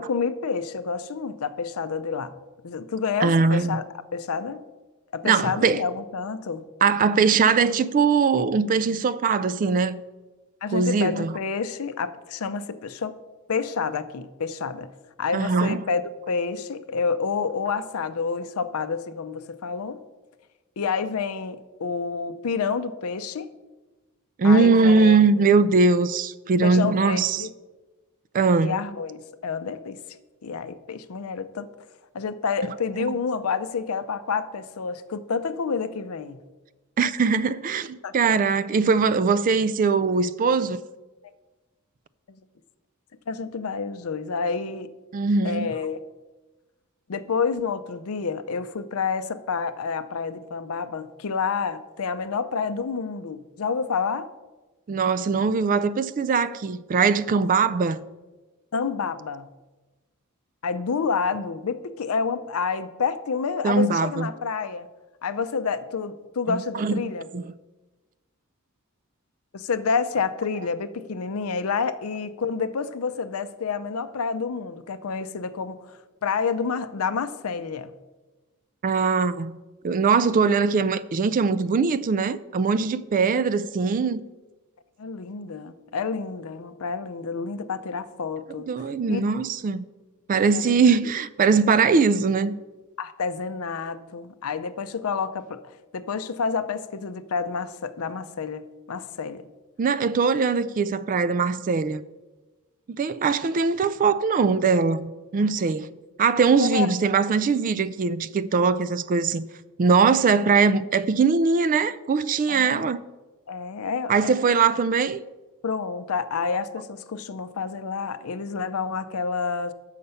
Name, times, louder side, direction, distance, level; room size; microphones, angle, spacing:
voice 1, 0.0-2.3 2.6-3.8 4.1-4.6 5.1-6.6 10.6-13.2 13.5-14.9 15.2-16.0 16.3-20.0 20.8-23.5 24.4-25.2 26.6-27.5 28.6-30.0 30.4-31.7 32.1-36.4 38.0-38.1 42.3-42.4 43.3-44.9 45.4-46.0 47.1-54.3 58.7-59.5 60.6-64.9 65.2-67.3 69.5-77.9 85.0-89.2 90.5-90.8 93.0-95.6 95.9-99.5 106.4-106.9 112.5-112.9 113.5-114.3 115.6-119.7, left 5 dB, 75° left, 0.5 m, -29 dB
voice 2, 3.2-3.8 5.2-5.8 6.8-10.0 10.7-11.4 15.3-15.8 24.4-27.5 28.3-28.8 33.0-33.1 37.0-40.8 45.1-45.7 54.9-58.0 63.6-64.3 66.5-67.0 67.3-67.5 78.8-79.6 79.8-84.2 88.7-89.8 90.3-92.6 99.8-102.0 102.9-105.9 106.2-109.4 109.8-113.0 114.1-115.2, right 4 dB, 40° right, 0.3 m, -21 dB
8.1 x 6.6 x 5.5 m
head